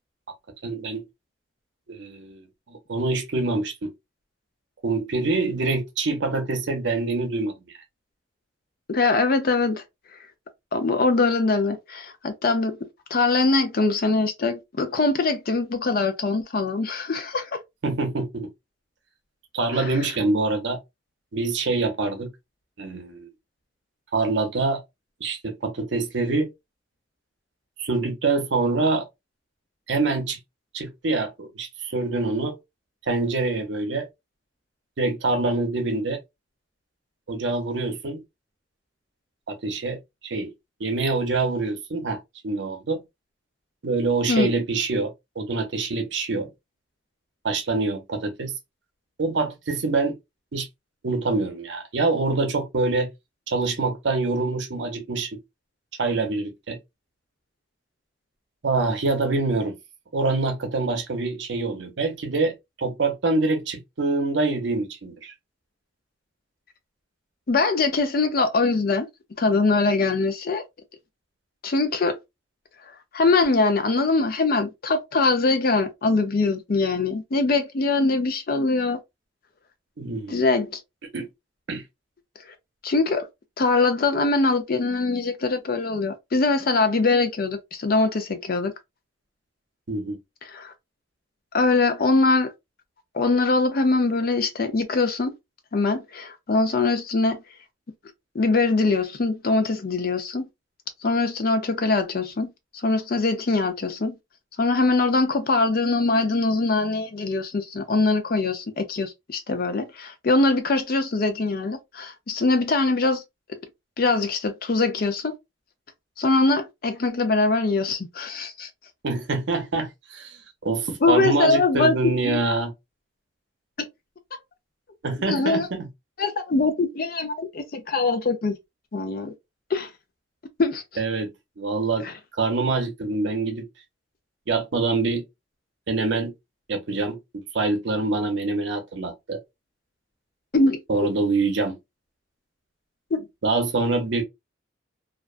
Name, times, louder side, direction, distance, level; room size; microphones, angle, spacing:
voice 1, 0.6-1.1 2.0-2.4 2.7-3.9 4.8-7.5 17.8-18.5 19.5-20.8 21.3-22.3 22.8-23.3 24.1-24.8 25.2-26.5 27.8-29.1 29.9-30.4 30.7-32.6 33.1-34.1 35.0-36.2 37.3-38.2 39.5-40.5 40.8-43.0 43.8-46.5 47.4-48.5 49.2-50.2 50.5-50.7 51.0-53.1 53.5-55.4 56.0-56.8 58.6-59.8 60.1-65.3 80.0-80.4 81.1-81.3 81.7-81.8 89.9-90.2 119.0-120.4 120.6-122.7 125.0-125.9 131.0-131.3 131.6-132.1 132.4-133.7 134.5-135.2 135.9-136.3 136.7-139.4 140.9-141.8 143.4-144.2, right 3 dB, 70° right, 0.6 m, -25 dB
voice 2, 8.9-9.8 10.7-12.8 13.1-17.5 19.7-20.0 44.3-44.5 67.5-69.1 69.4-70.6 71.6-72.2 73.1-79.0 80.3-80.8 82.8-83.3 83.6-88.7 90.5-90.7 91.5-92.5 93.1-95.3 95.7-97.4 98.3-100.5 101.0-102.5 102.8-104.2 104.6-113.2 114.0-115.3 116.2-118.7 121.0-122.4 125.2-125.7 126.2-128.6 128.9-129.3 129.7-129.9 130.6-130.8 132.0-132.1 140.5-140.8 143.1-143.2, left 3 dB, 50° left, 0.5 m, -22 dB
2.4 x 2.2 x 2.3 m
head